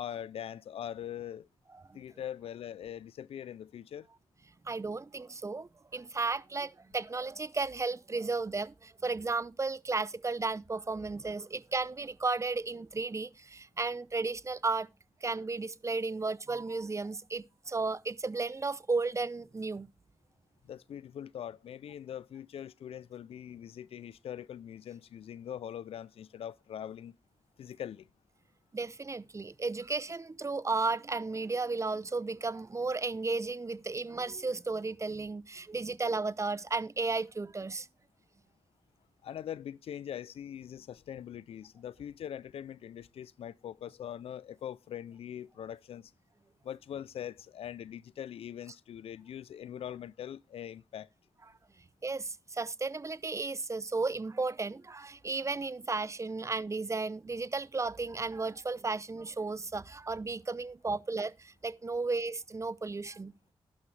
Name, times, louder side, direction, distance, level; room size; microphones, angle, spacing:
voice 1, 0.0-1.5 1.9-4.1 20.6-27.2 27.6-28.1 39.2-46.1 46.6-51.1, left 10 dB, 90° left, 0.5 m, -42 dB
voice 2, 4.6-14.9 15.2-19.9 28.7-37.9 52.0-63.3, right 3 dB, 30° right, 0.6 m, -34 dB
11.5 x 9.5 x 3.3 m
cardioid pair, 65°, 10 cm